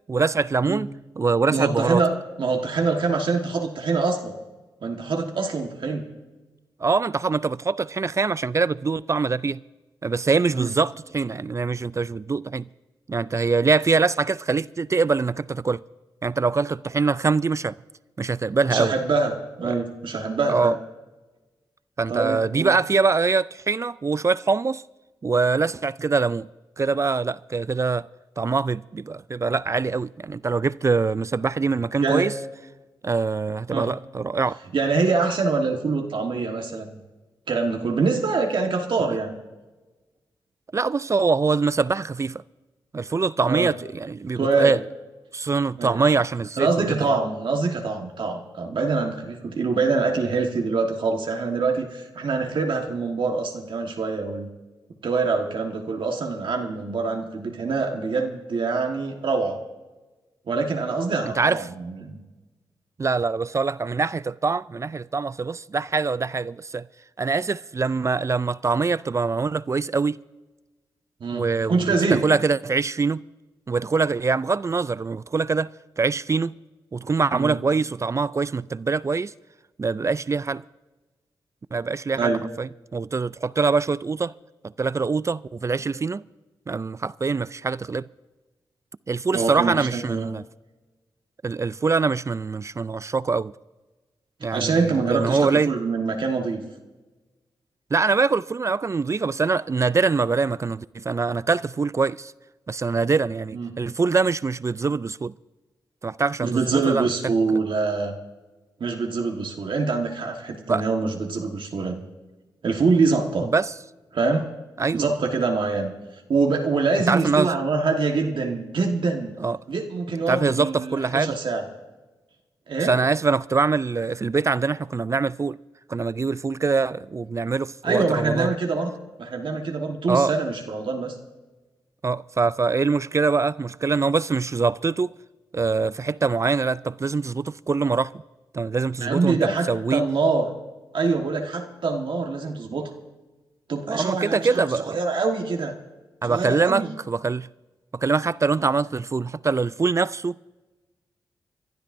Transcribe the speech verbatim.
ورسعه ليمون و- ما ورسعه هو بهارات. الطحينه ما هو الطحينه كام عشان انت حاطط طحينه اصلا، ما انت حاطط اصلا طحينه. اه، ما انت ح- ما انت بتحط طحينه خام عشان كده بتدوق الطعم ده فيها. بس هي مش مم. بالظبط طحينه، يعني هي مش، انت مش بتدوق طحينه. يعني انت هي ليها فيها لسعه كده تخليك ت- تقبل انك انت تاكلها. يعني انت لو اكلت الطحينه الخام دي مش ه- مش هتقبلها مش قوي. هحبها، ايوه مش هحبها فعلا. اه. فانت طيب دي بقى و... فيها بقى هي طحينه وشويه حمص ولسعه كده ليمون. كده بقى لا ك- كده طعمها بيب- بيبقى بيبقى لا عالي قوي. يعني انت لو جبت مسبحه دي من مكان كويس يعني آه هتبقى لا اه رائعه. يعني هي احسن ولا الفول والطعميه مثلا؟ الكلام ده كله بالنسبه لك يعني كفطار يعني. لا بص، هو هو المسبحه خفيفه. الفول والطعميه ت- اه يعني بيبقوا تقال. تقال. خصوصا ايوه. الطعميه عشان انا الزيت قصدي وكده يعني. كطعم، انا قصدي كطعم، طعم طعم بعيدا عن خفيف وتقيل وبعيدا عن الاكل الهيلثي دلوقتي خالص. يعني احنا دلوقتي احنا هنخربها في الممبار اصلا كمان شويه وال- والكوارع والكلام ده كله. اصلا انا عامل ممبار عندي في البيت هنا بجد يعني روعه. ولكن انا قصدي على انت الطعم عارف، يعني. لا لا لا، بس اقول لك من ناحيه الطعم، من ناحيه الطعم اصل بص، ده حاجه وده حاجه. بس انا اسف، لما لما الطعميه بتبقى معموله كويس قوي مم. ما و- يكونش فيها وبتاكلها زيت. كده في عيش فينو، وبتاكلها ك- يعني بغض النظر لما بتاكلها كده في عيش فينو وتكون معموله مم. كويس وطعمها كويس ومتبله كويس، ما بيبقاش ليها حل. ما بيبقاش ليها حل ايوه. حرفيا. وتحط لها بقى شويه قوطه، تحط لها كده قوطه وفي العيش الفينو، ما- حرفيا ما فيش حاجه تغلبها. الفول هو فعلا الصراحه انا مفيش مش من حاجه. ال- الفول انا مش من مش من عشاقه قوي. عشان انت يعني ما لان جربتش هو تاكل فول قليل. من مكان نظيف. لا انا باكل فول من اماكن نظيفه، بس انا نادرا ما بلاقي مكان نظيف. انا انا اكلت فول كويس، بس انا نادرا. يعني مم. الفول ده مش مش بيتظبط بسهوله. انت محتاج عشان مش تظبطه بتظبط ده محتاج. بسهوله. مش بتظبط بسهوله، انت عندك حق في حته ان ب- هو مش بتظبط بسهوله. الفول ليه ظبطه، بس فاهم؟ ايوه. ظبطه كده معينه. وب... انت ولازم عارف ان يستوي أنا- على نار هاديه جدا جدا. اه، جد ممكن انت عارف يقعد هي ظابطه في بال كل حداشر حاجه. ساعه. بس انا ايه. اسف، انا كنت بعمل في البيت عندنا، احنا كنا بنعمل فول. كنا بنجيب الفول كده وبنعمله في ايوه وقت ما احنا بنعمل رمضان. كده برضه، ما احنا بنعمل كده برضه طول السنه اه. مش في رمضان بس. اه ف... فايه المشكله بقى؟ المشكله ان هو بس مش ظابطته آه، في حته معينه. لا انت لازم تظبطه في كل مراحله. انت لازم يا تظبطه عمي وانت ده حتى بتسويه. النار. ايوه بقول لك حتى النار لازم تظبطها. تبقاش اما كده مش كده عارف بقى، صغيره قوي كده. انا صغيره قوي. بكلمك بكلم بكلمك حتى لو انت عملت الفول، حتى لو الفول نفسه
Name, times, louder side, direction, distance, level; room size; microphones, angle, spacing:
voice 1, 0.1-0.9 1.2-2.0 6.8-9.6 10.0-12.7 13.1-15.8 16.2-17.7 18.2-18.9 19.6-19.8 20.5-20.8 22.0-24.8 25.2-26.5 26.8-28.1 28.4-32.3 33.0-34.6 40.7-42.4 42.9-44.8 45.3-47.1 61.2-61.6 63.0-66.9 67.2-70.2 71.3-73.2 73.7-75.7 76.0-76.5 76.9-79.3 79.8-80.6 81.7-84.3 84.8-86.2 86.7-88.1 89.1-90.4 91.4-93.5 94.4-95.7 97.9-102.3 102.7-105.3 106.0-107.1 107.5-107.6 110.7-110.8 113.5-113.7 114.8-115.1 117.1-117.5 119.4-119.6 120.3-121.4 122.8-125.6 125.9-128.5 130.1-130.3 132.0-135.1 135.5-138.1 138.5-140.1 143.9-145.0 146.2-147.5 147.9-150.3, right 4 dB, 35° right, 0.3 m, -23 dB
voice 2, 1.5-4.3 4.8-6.1 10.5-10.7 18.7-20.8 22.1-22.7 32.0-32.3 33.7-33.9 34.7-37.0 37.5-39.4 43.5-43.7 44.3-44.8 45.8-46.1 46.6-54.5 55.0-59.6 60.5-62.2 71.2-72.2 77.3-77.6 82.2-82.4 89.3-90.3 94.5-96.6 103.5-103.7 106.4-108.1 108.8-112.0 112.6-113.5 114.1-114.5 114.9-115.9 116.3-119.3 119.7-121.6 122.7-122.9 127.8-128.9 129.2-131.2 139.0-140.5 140.9-142.9 143.7-145.8 146.2-146.9 148.6-148.7, right 4 dB, 70° right, 1.5 m, -25 dB
28.0 x 12.0 x 2.6 m
cardioid pair, 50°, 9 cm